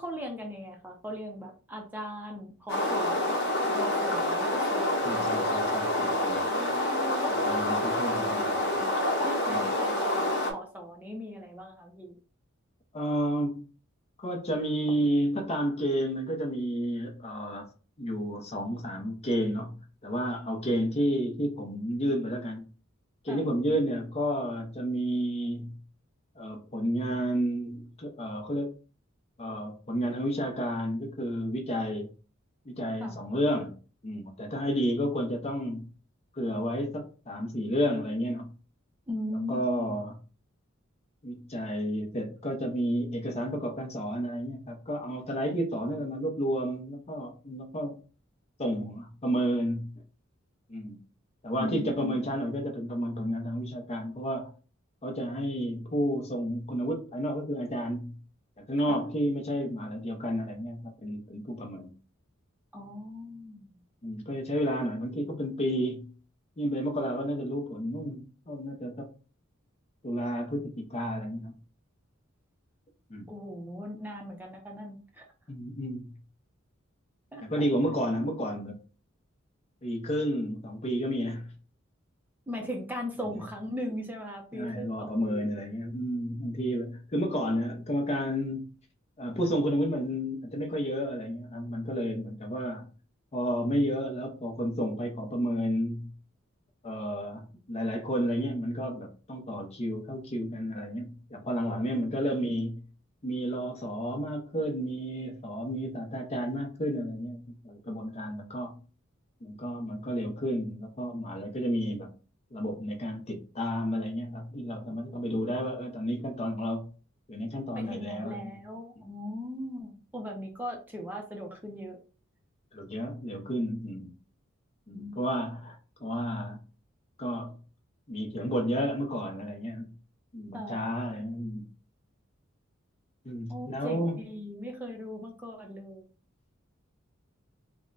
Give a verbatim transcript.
เขาเรียงกันยังไงคะเขาเรียงแบบอาจารย์ขอสอนขอสอนนี่มีอะไรบ้างคะพี่เอ่อก็จะมีถ้าตามเกณฑ์มันก็จะมีเอ่ออยู่สองสามเกณฑ์เนาะแต่ว่าเอาเกณฑ์ที่ที่ผมยื่นไปแล้วกันเกณฑ์ที่ผมยื่นเนี่ยก็จะมีเอ่อผลงานเอ่อเขาเรียกเอ่อผลงานทางวิชาการก็คือวิจัยวิจัยสองเรื่องอืมแต่ถ้าให้ดีก็ควรจะต้องเผื่อไว้สักสามสี่เรื่องอะไรเงี้ยเนาะแล้วก็วิจัยเสร็จก็จะมีเอกสารประกอบการสอนอะไรเงี้ยครับก็เอาสไลด์ที่สอนมารวบรวมแล้วก็แล้วก็ส่งประเมินอืมแต่ว่าที่จะประเมินชั้นหน่อยก็จะเป็นประเมินผลงานทางวิชาการเพราะว่าเขาจะให้ผู้ทรงคุณวุฒิภายนอกก็คืออาจารย์จากข้างนอกที่ไม่ใช่มหาลัยเดียวกันอะไรเงี้ยครับเป็นเป็นผู้ประเมินอ๋อก็จะใช้เวลาหน่อยบางทีก็เป็นปียิ่งไปมกราก็น่าจะรู้ผลนู่นก็น่าจะสักตุลาพฤศจิกาอะไรนะครับโอ้โหนานเหมือนกันนะคะนั่นก็ดีกว่าเมื่อก่อนนะเมื่อก่อนแบบปีครึ่งสองปีก็มีนะหมายถึงการส่งครั้งหนึ่งใช่ไหมครับปีครึ่งรอประเมินอะไรเงี้ยบางทีคือเมื่อก่อนเนี่ยกรรมการผู้ทรงคุณวุฒิมันอาจจะไม่ค่อยเยอะอะไรเงี้ยมันก็เลยเหมือนกับว่าพอไม่เยอะแล้วพอคนส่งไปขอประเมินเอ่อหลายๆคนอะไรเงี้ยมันก็แบบต้องต่อคิวเข้าคิวกันอะไรเงี้ยแต่พอหลังๆเนี่ยมันก็เริ่มมีมีรอสอมากขึ้นมีสอมีศาสตราจารย์มากขึ้นอะไรเงี้ยกระบวนการมันก็มันก็มันก็เร็วขึ้นแล้วก็มหาลัยก็จะมีแบบระบบในการติดตามอะไรเงี้ยครับที่เราสามารถเข้าไปดูได้ว่าเออตอนนี้ขั้นตอนของเราอยู่ในขั้นตอนไหนแล้วแล้วอ๋อโอ้แบบนี้ก็ถือว่าสะดวกขึ้นเยอะสะดวกเยอะเร็วขึ้นอืมเพราะว่าเพราะว่าก็มีเขียนบทเยอะเมื่อก่อนอะไรเงี้ยบทช้าอะไรแล้วเจ๋งดีไม่เคยรู้มาก่อนเลย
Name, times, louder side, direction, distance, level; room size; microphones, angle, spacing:
voice 1, 0.0-3.4 3.7-5.5 6.5-7.4 7.8-9.0 9.2-12.2 23.3-23.5 33.0-33.2 39.1-39.9 51.6-52.2 58.9-59.0 62.7-63.8 73.3-75.2 77.3-77.7 82.5-85.4 117.7-122.0 124.9-125.2 130.5-130.8 133.5-136.1, equal, 10° right, 0.6 m, -39 dB
sound 1, 2.7-10.5, left 1 dB, 55° left, 1.0 m, -27 dB
voice 2, 5.0-6.4 7.4-8.8 9.5-9.6 12.9-13.6 14.2-17.6 18.0-22.7 23.2-25.8 26.4-28.7 29.4-32.1 32.6-33.7 34.0-35.8 36.3-38.5 39.3-40.1 41.2-48.0 48.6-49.9 50.7-51.0 51.4-54.5 55.0-58.2 58.7-61.9 64.0-66.1 66.6-69.1 70.0-71.5 73.1-73.3 75.5-76.2 77.4-78.8 79.8-81.5 84.5-88.7 89.2-92.9 93.3-96.1 96.8-102.8 103.2-108.7 109.4-112.1 112.5-116.9 117.3-118.6 122.7-124.1 124.9-126.6 127.2-127.6 128.1-129.9 130.3-131.7 133.2-134.2, equal, 30° left, 0.7 m, -31 dB
3.5 x 2.1 x 3.8 m
head